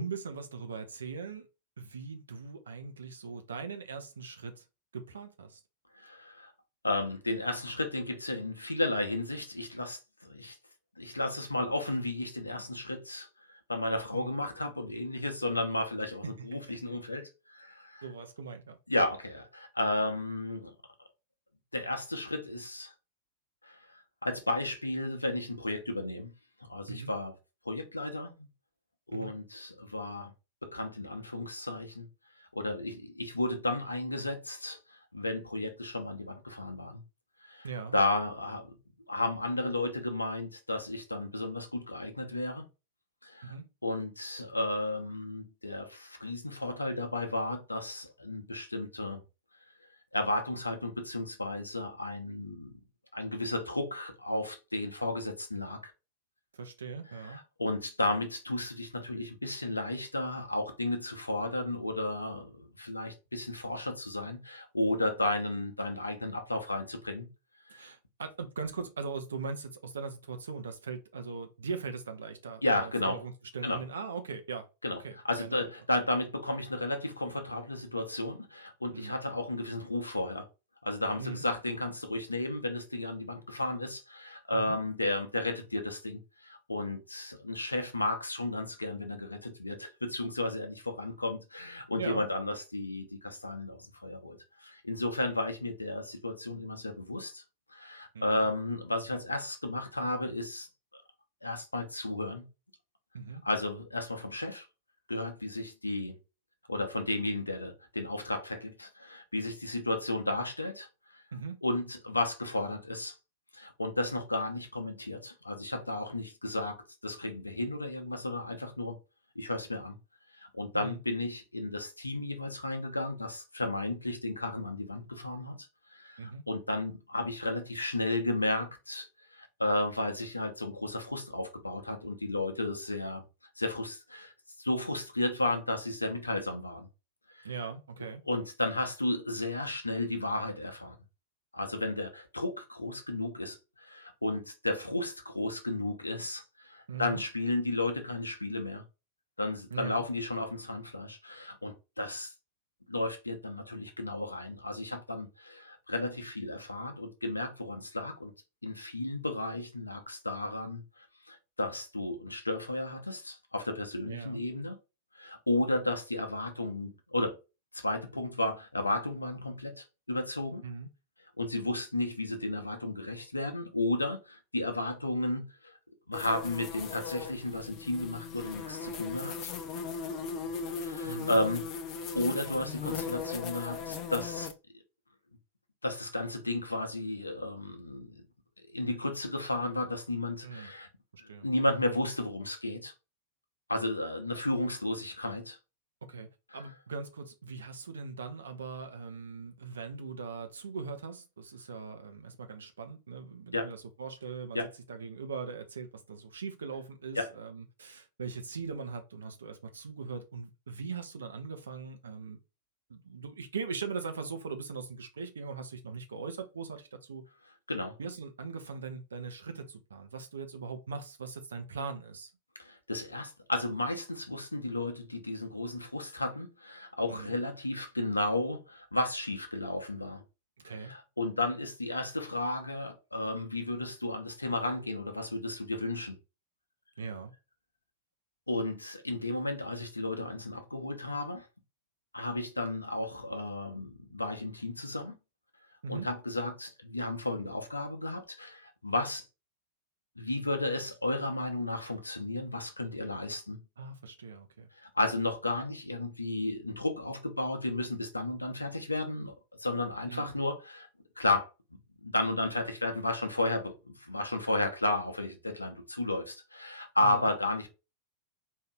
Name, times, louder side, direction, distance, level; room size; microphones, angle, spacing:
voice 1, 0.0-1.5 1.8-4.6 4.9-5.6 14.1-14.3 16.2-16.8 18.0-18.8 26.9-27.1 29.1-29.3 37.6-38.0 43.4-43.7 56.5-57.4 67.7-74.7 75.0-75.7 78.9-79.2 81.2-81.4 84.5-84.8 92.0-92.2 98.1-98.5 103.1-103.4 111.3-111.6 120.7-121.0 126.2-126.4 137.4-138.2 146.9-147.2 149.7-150.0 164.1-164.4 170.6-170.9 181.0-181.4 190.4-190.7 191.1-191.5 196.0-212.4 212.9-217.2 218.0-222.3 227.1-227.3 230.6-230.9 237.0-237.3 245.8-246.1 253.8-254.7 260.1-260.3 267.0-267.3, right 5 dB, 70° right, 0.8 m, -40 dB
voice 2, 5.9-6.5 6.8-10.6 11.0-13.3 13.7-18.0 18.9-20.7 21.7-22.9 23.6-26.3 26.7-27.3 27.6-28.5 29.1-30.3 30.6-32.1 32.4-37.0 37.4-38.7 39.1-42.6 43.2-43.5 43.8-49.2 50.1-52.8 53.1-55.9 57.2-67.3 67.7-67.9 72.6-73.2 73.6-73.8 74.8-75.0 75.2-80.5 80.8-97.4 97.7-100.7 100.9-101.0 101.4-102.4 103.4-104.7 105.1-106.2 106.7-110.9 111.1-111.2 111.6-113.1 113.5-119.0 119.3-120.0 120.4-125.6 125.9-133.2 133.6-134.3 134.6-136.9 137.3-137.5 138.3-141.0 141.5-148.8 149.4-152.3 152.9-158.3 158.6-160.8 161.3-164.8 165.1-167.4 167.7-170.6 171.4-175.8 176.1-179.5 180.8-181.6 182.1-184.5 185.8-188.1 188.7-190.9 191.2-192.9 193.7-195.6 203.5-203.7 204.5-204.7 207.2-207.3 217.7-217.9 222.5-230.2 230.7-236.2 238.5-241.5 242.1-245.2 245.9-249.2 250.2-253.6 254.8-259.3 259.6-260.9 261.2-261.5 262.0-267.7, left 2 dB, 80° left, 0.8 m, -33 dB
sound 1, 176.1-184.5, left 6 dB, 40° left, 0.6 m, -38 dB
4.5 x 2.8 x 3.5 m
figure-of-eight pair, 90°, 0 cm